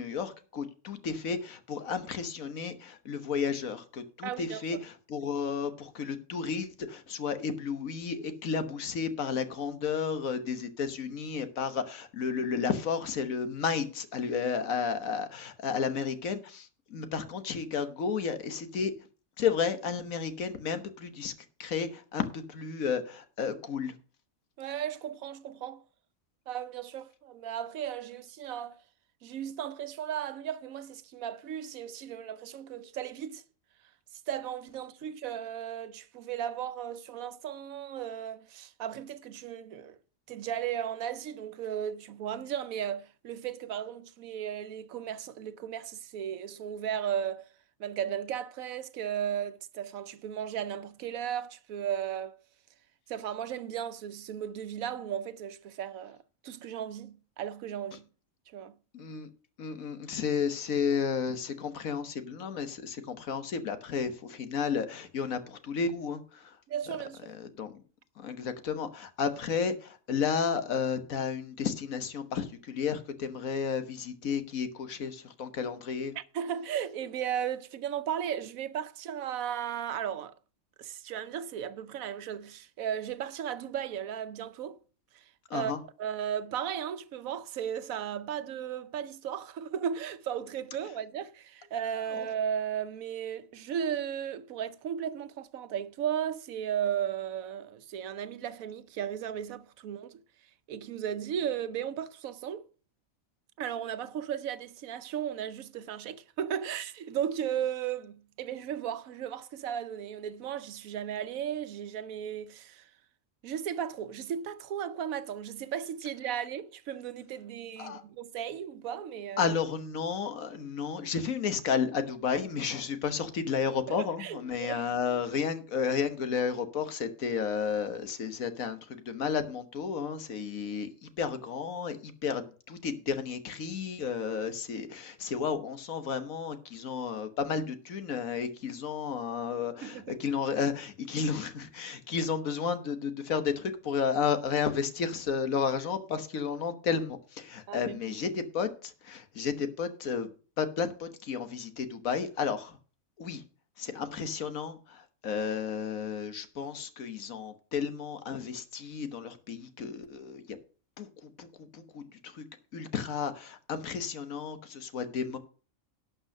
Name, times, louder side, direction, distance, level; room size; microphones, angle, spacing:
voice 1, 0.0-18.9 19.4-21.3 21.6-23.9 58.9-59.3 59.6-66.6 67.3-67.8 68.2-76.1 85.5-85.8 92.1-92.3 117.8-118.0 119.4-150.3 150.6-152.8 153.2-153.4 153.8-160.6 161.0-162.4 162.7-165.4, left 6 dB, 85° left, 1.5 m, -32 dB
voice 2, 4.2-4.8 24.6-25.8 26.5-28.8 29.2-33.4 34.1-40.0 40.3-47.5 47.8-52.4 53.1-56.2 56.4-58.1 58.5-58.8 66.7-67.4 76.2-80.3 80.8-84.8 85.1-85.7 86.0-100.2 100.7-102.7 103.6-112.9 113.4-119.5 123.9-124.8 139.8-140.2 147.7-148.2, right 9 dB, 90° right, 1.2 m, -35 dB
11.5 x 5.5 x 6.4 m
omnidirectional pair, 1.4 m